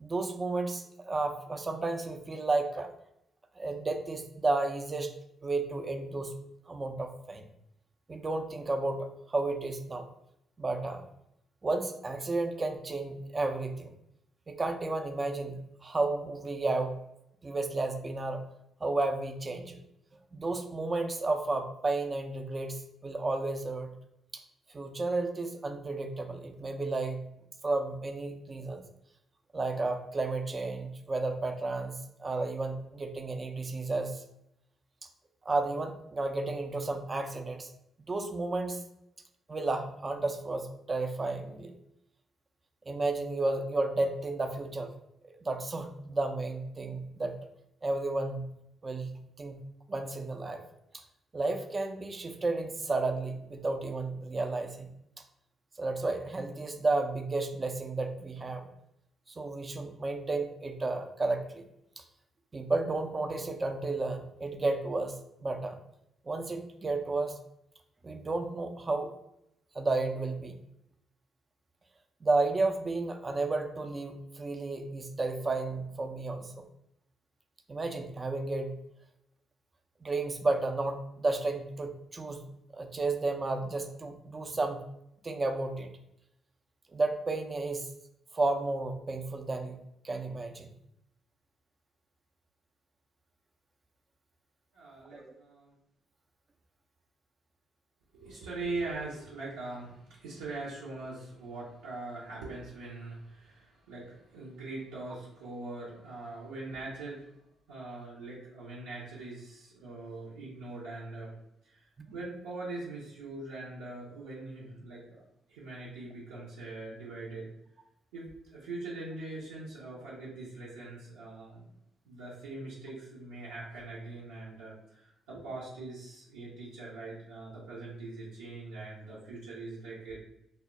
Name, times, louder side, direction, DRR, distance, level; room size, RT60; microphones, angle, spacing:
voice 1, 0.0-2.9 3.6-5.1 5.4-6.4 6.7-7.4 8.1-10.1 10.6-11.1 11.6-13.9 14.5-17.0 17.4-18.5 18.8-19.8 20.3-23.9 24.3-24.4 24.7-27.3 27.6-28.8 29.5-34.2 35.5-37.7 38.1-38.8 39.5-41.7 42.9-44.9 45.2-47.4 47.8-48.5 48.8-49.6 49.9-50.6 50.9-51.0 51.3-54.9 55.8-58.7 59.3-61.7 62.0-62.1 62.5-65.8 66.2-67.4 68.0-69.1 69.7-70.6 72.2-76.6 77.7-78.8 80.0-82.4 82.7-84.8 85.2-85.9 86.9-87.9 88.3-90.7 95.1-95.3 112.0-112.2, right 3 dB, 35° right, 5 dB, 0.4 m, -32 dB
voice 2, 94.7-95.7 98.1-107.3 107.7-111.3 111.6-111.8 112.1-115.2 115.5-117.5 118.1-121.7 122.1-130.2, right 2 dB, 85° right, -9 dB, 0.6 m, -42 dB
2.0 x 2.0 x 3.6 m, 0.79 s
hypercardioid pair, 45°, 0 cm